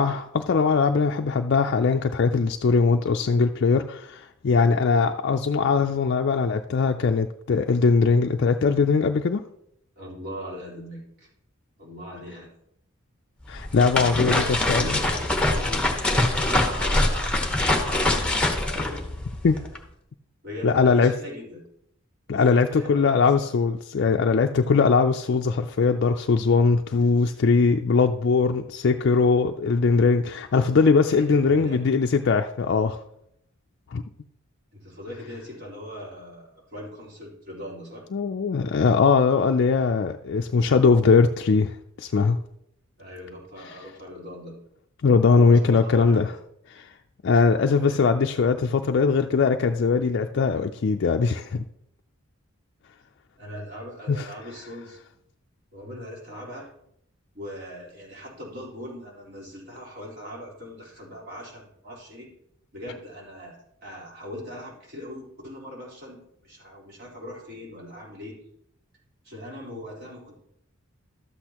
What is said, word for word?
اكتر انواع الالعاب اللي انا بحب احبها حاليا كانت حاجات الستوري مود او السنجل بلاير. يعني انا اظن اعظم لعبه انا لعبتها كانت Elden Ring. انت لعبت Elden Ring قبل كده؟ الله على قلبك، الله عليها. لعبه عظيمه بس. بجد لا انا وحشتنا لعبت جدا. لا انا لعبت كل العاب السولز. يعني انا لعبت كل العاب السولز حرفيا، دارك سولز واحد اتنين تلاتة، بلاد بورن، سيكرو، Elden Ring. انا فاضل لي بس Elden Ring بالدي ال سي بتاعتها. اه انت فاضلك الدي ال سي بتاع اللي هو برايم كونسرت رضا ده، صح؟ اه اللي هي اسمه شادو اوف ذا ايرث تري اسمها. ايوه، اللي هو بتاع اللي هو بتاع رضا ده. رضوان وميكلا خلصته والكلام ده. خلاص. آه للاسف بس ما عنديش وقت الفتره ديت، غير كده انا كانت زماني لعبتها اكيد يعني. انا العاب العاب السولز عمري ما عرفت العبها. ويعني حتى بلاد بورن انا نزلتها وحاولت العبها، فاهم، ودخل بقى بعشم ما اعرفش ايه. بجد انا آه، حاولت العب كتير قوي، كل مره بفشل، مش ع- مش عارف بروح فين ولا اعمل ايه. عشان انا م- وقتها ما كنت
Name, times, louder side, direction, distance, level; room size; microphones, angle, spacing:
voice 1, 0.0-9.4 13.5-15.0 19.4-19.6 20.6-21.1 22.3-33.0 33.9-34.0 38.1-42.4 43.7-43.8 45.0-46.3 46.7-46.9 47.2-51.6 54.1-54.3, left 4 dB, 55° left, 0.4 m, -21 dB
voice 2, 10.0-11.3 11.8-12.5 14.0-19.1 19.4-19.6 20.4-21.6 22.3-23.5 31.1-31.8 34.7-38.1 43.0-44.6 45.4-46.3 47.8-48.0 53.4-55.0 55.7-56.7 57.3-62.3 62.7-68.4 69.2-70.4, equal, 50° right, 4.0 m, -40 dB
sound 1, 13.4-19.8, left 1 dB, 5° left, 1.0 m, -24 dB
12.5 x 8.2 x 2.9 m
head